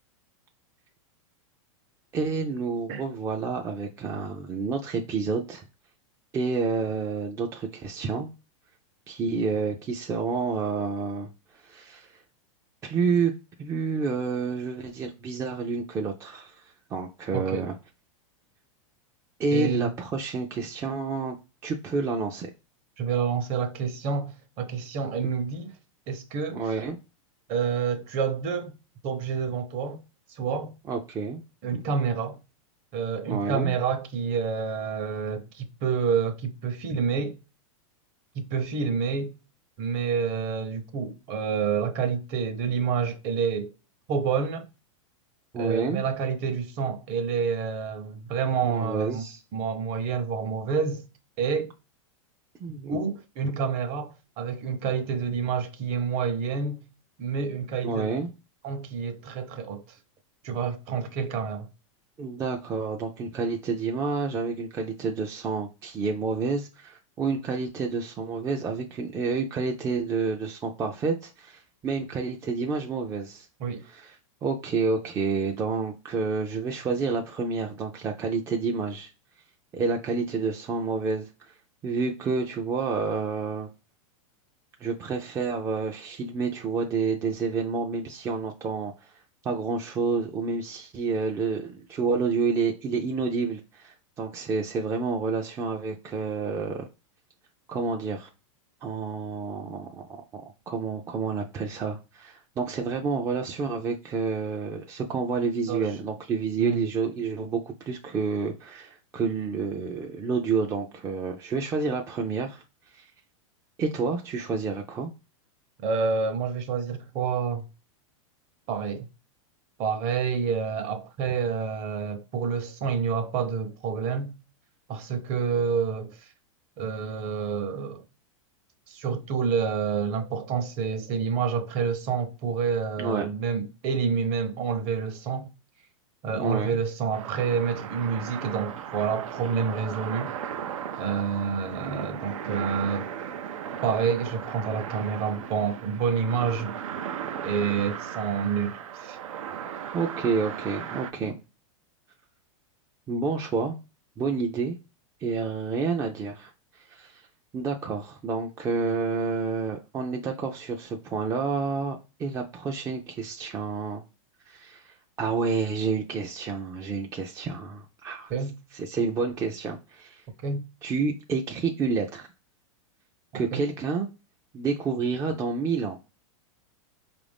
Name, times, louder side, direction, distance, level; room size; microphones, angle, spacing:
voice 1, 2.1-5.6 6.3-8.3 9.1-12.2 12.8-13.3 13.6-17.7 19.4-21.4 21.6-22.5 26.5-27.0 30.9-31.4 33.3-33.7 45.5-46.1 48.6-49.4 52.6-52.9 57.8-58.3 62.2-73.5 73.8-79.1 79.7-81.6 81.8-83.7 84.8-89.1 89.4-96.9 97.7-98.3 98.8-113.1 113.8-115.1 133.0-133.3 136.3-136.8 149.9-151.4 153.1-153.8 154.2-154.8 155.2-157.3 157.5-164.0 164.5-168.3 168.7-170.2 170.8-172.3 173.3-174.1 174.5-176.0, right 4 dB, 20° right, 0.4 m, -29 dB
voice 2, 17.3-17.7 19.5-19.9 23.0-25.7 26.1-26.6 27.5-28.7 29.0-30.0 30.3-30.7 31.6-32.4 32.9-37.3 38.3-39.3 39.8-43.7 44.1-44.7 45.6-49.2 49.5-51.0 51.4-51.7 52.9-56.8 57.2-58.1 58.6-60.0 60.4-61.7 73.6-73.8 105.7-105.9 106.6-106.8 115.8-117.6 118.7-119.1 119.8-124.3 124.9-126.3 126.8-128.0 128.9-135.5 136.2-140.3 141.0-143.1 143.8-146.7 147.4-149.2 168.3-168.5 170.4-170.6 173.5-173.6, right 6 dB, 40° right, 0.8 m, -28 dB
sound 1, 137.1-151.1, right 9 dB, 90° right, 0.5 m, -36 dB
4.6 x 2.5 x 3.3 m
supercardioid pair, 140°, 17 cm